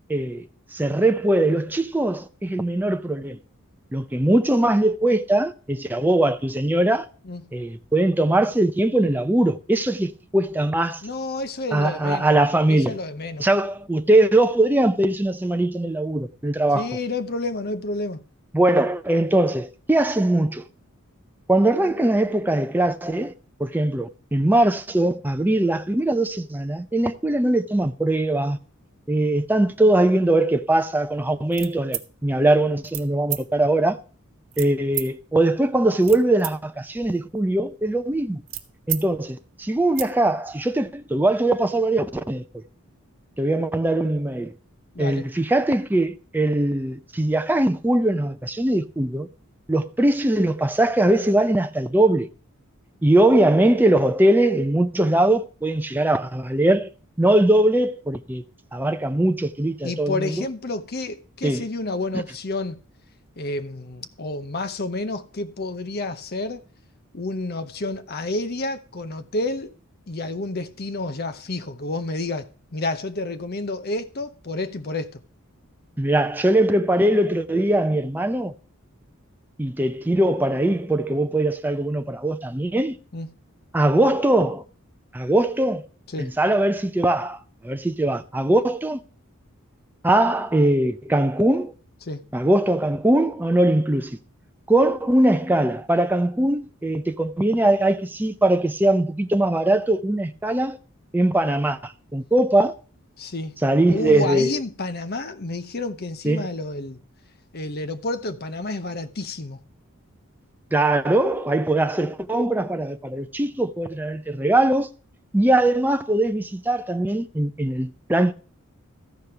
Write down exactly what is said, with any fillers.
eh, se re puede. Los chicos es el menor problema. Lo que mucho más le cuesta, ese a vos o a tu señora, eh, pueden tomarse el tiempo en el laburo. Eso les cuesta más no, eso es a, a, a la familia. Eso es lo de menos. O sea, ustedes dos podrían pedirse una semanita en el laburo, en el trabajo. Sí, no hay problema, no hay problema. Bueno, entonces, ¿qué hacen mucho? Cuando arrancan la época de clase, por ejemplo, en marzo, abril, las primeras dos semanas, en la escuela no le toman pruebas, eh, están todos ahí viendo a ver qué pasa con los aumentos, ni hablar, bueno, eso no lo vamos a tocar ahora. Eh, o después cuando se vuelve de las vacaciones de julio, es lo mismo. Entonces, si vos viajás, si yo te, igual te voy a pasar varias opciones después, te voy a mandar un email. El, fíjate que el, si viajás en julio, en las vacaciones de julio, los precios de los pasajes a veces valen hasta el doble. Y obviamente los hoteles en muchos lados pueden llegar a, a valer, no el doble, porque abarca muchos turistas. Y todo por ejemplo, ¿qué, qué sí. sería una buena opción? Eh, o más o menos, ¿qué podría ser una opción aérea con hotel y algún destino ya fijo? Que vos me digas, mirá, yo te recomiendo esto, por esto y por esto. Mirá, yo le preparé el otro día a mi hermano y te tiro para ahí porque vos podrías hacer algo bueno para vos también. Mm. Agosto, agosto, sí. Pensalo a ver si te va, a ver si te va. Agosto a eh, Cancún, sí. Agosto a Cancún, a un all inclusive, con una escala. Para Cancún eh, te conviene, hay, hay que sí, para que sea un poquito más barato, una escala en Panamá, con Copa. Sí. Salís uh, desde... Ahí en Panamá me dijeron que encima ¿sí? lo, el, el aeropuerto de Panamá es baratísimo. Claro, ahí podés hacer compras para, para los chicos, podés traerte regalos y además podés visitar también en, en el plan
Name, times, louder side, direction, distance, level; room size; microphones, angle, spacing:
voice 1, 0.1-0.5 0.7-3.4 3.9-7.1 7.5-11.0 11.7-13.0 13.4-16.9 18.5-20.6 21.5-23.3 23.6-28.6 29.1-34.0 34.6-38.4 38.9-42.4 43.4-44.5 45.0-49.3 49.7-52.3 53.0-56.9 57.2-58.4 58.7-60.5 61.4-61.6 62.1-62.2 76.0-78.5 79.6-83.0 83.7-84.6 85.1-85.8 86.2-87.4 87.6-89.0 90.0-91.7 92.3-94.2 94.7-100.8 101.1-102.7 103.6-104.6 106.2-106.5 110.7-114.9 115.3-118.3, right 1 dB, 10° right, 0.5 m, -21 dB
voice 2, 11.0-12.3 12.7-13.5 16.7-18.2 44.9-45.3 59.8-62.8 63.4-66.6 67.1-69.7 70.1-75.2 83.1-83.3 86.1-86.3 92.0-92.3 103.2-103.5 103.9-107.0 107.5-109.6, left 2 dB, 45° left, 0.8 m, -30 dB
sound 1, 31.5-32.1 32.8-33.1 33.3-33.4 34.5-35.1 35.8-36.5 36.9-39.0 39.4-39.5 39.8-40.1, right 12 dB, 70° right, 1.0 m, -32 dB
13.5 x 5.1 x 5.8 m
head